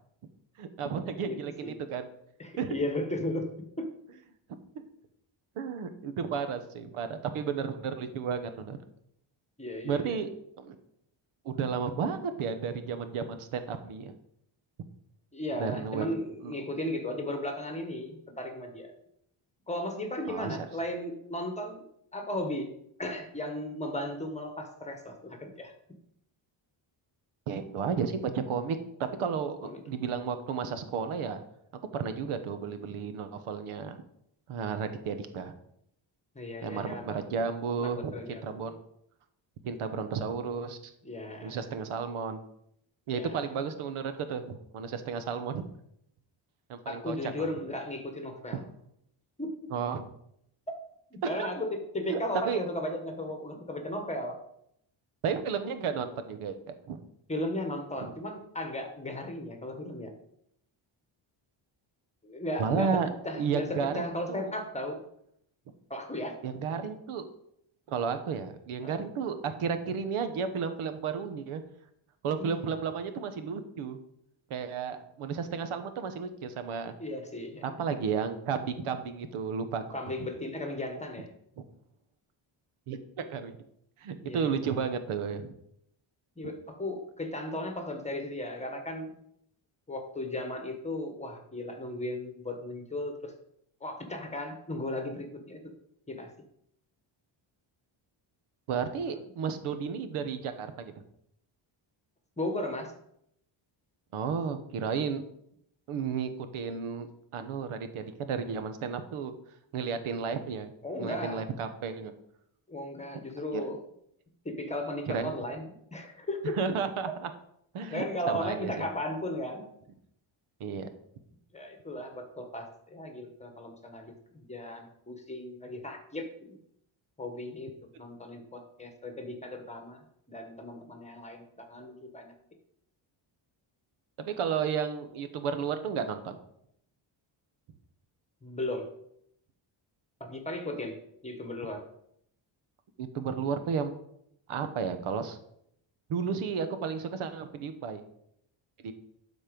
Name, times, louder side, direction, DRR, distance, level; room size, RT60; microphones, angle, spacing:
voice 1, 0.6-2.1 2.6-2.7 4.7-4.8 5.6-8.8 9.8-10.3 10.6-10.8 11.4-14.1 15.5-16.1 16.4-16.6 20.3-20.6 27.5-31.4 31.9-34.0 34.5-35.5 36.6-38.8 39.6-40.9 41.4-42.4 43.1-45.6 46.7-47.5 49.7-50.0 51.2-51.5 52.1-52.6 55.2-57.0 58.0-58.1 62.6-64.5 66.4-67.3 67.9-71.6 72.2-74.0 74.5-76.9 77.6-79.8 82.9-83.6 84.0-85.5 98.7-100.9 104.1-105.2 105.9-107.1 107.3-109.3 109.7-112.1 113.4-113.6 115.1-115.3 116.6-117.3 117.7-118.9 120.6-120.9 134.2-136.4 143.0-143.9 144.5-145.4 146.1-148.0 148.8-148.9, right 6 dB, 85° right, 9 dB, 1.1 m, -33 dB
voice 2, 1.1-1.7 2.4-3.5 3.8-3.9 9.6-10.2 15.3-18.9 19.7-21.8 22.1-22.7 23.0-25.7 29.6-29.8 36.3-37.2 37.8-38.6 41.0-41.6 43.1-43.4 46.8-48.6 49.4-49.5 51.1-54.4 57.3-60.1 62.2-65.0 65.9-66.4 68.8-69.0 72.4-72.6 77.0-77.8 79.9-81.3 84.2-84.8 86.4-89.1 89.9-93.3 93.8-95.6 96.1-96.3 99.1-99.2 99.6-99.8 102.4-102.9 110.8-111.5 112.7-113.8 114.4-116.6 117.8-119.6 121.5-126.6 127.2-130.0 130.3-132.3 138.4-138.9 140.2-141.0 141.2-141.8, left 1 dB, 15° left, 5 dB, 1.2 m, -36 dB
12.0 x 4.3 x 5.2 m, 0.73 s
wide cardioid pair, 175°, 49 cm